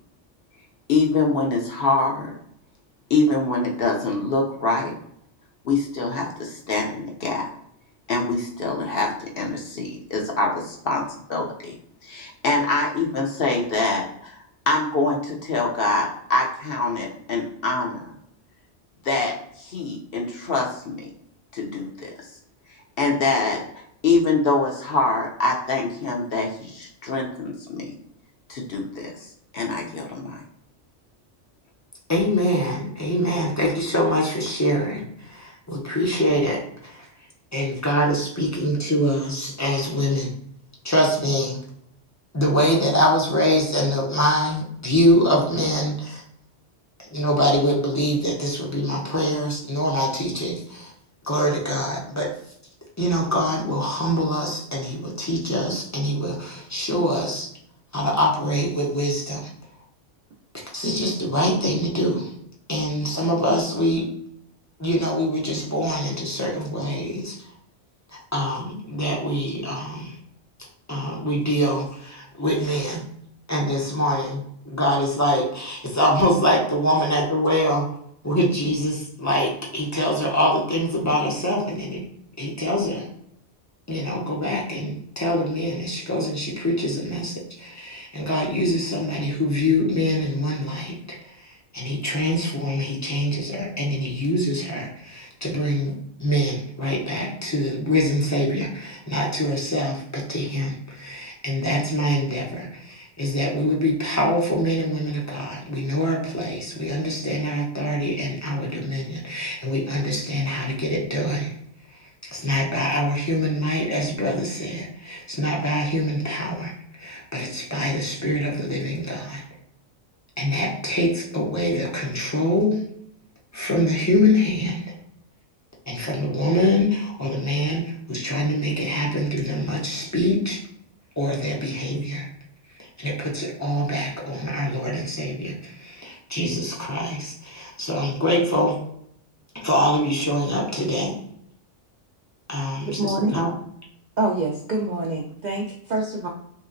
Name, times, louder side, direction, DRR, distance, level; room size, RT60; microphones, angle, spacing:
voice 1, 0.9-2.3 3.1-4.9 5.6-7.5 8.1-11.0 11.3-11.7 12.0-14.4 14.7-18.1 19.0-21.1 21.5-22.1 23.0-27.9 28.5-30.4, left 3 dB, 60° left, 0 dB, 0.7 m, -24 dB
voice 2, 32.1-37.0 37.5-40.3 40.8-41.6 42.3-46.2 47.0-50.9 51.2-52.3 53.0-57.5 57.9-59.5 60.7-62.3 62.7-64.1 64.8-67.4 68.3-70.1 70.9-73.0 73.5-77.9 78.2-82.0 82.4-83.1 83.9-91.0 91.2-95.9 96.2-111.5 112.2-119.4 120.4-122.8 123.5-124.8 125.9-130.6 131.2-132.3 132.8-138.8 139.6-141.2 142.5-143.5, equal, 20° left, -3 dB, 0.4 m, -24 dB
voice 3, 142.9-143.4 144.2-146.3, right 2 dB, 65° right, -1 dB, 0.4 m, -25 dB
3.2 x 2.8 x 2.5 m, 0.69 s
omnidirectional pair, 1.2 m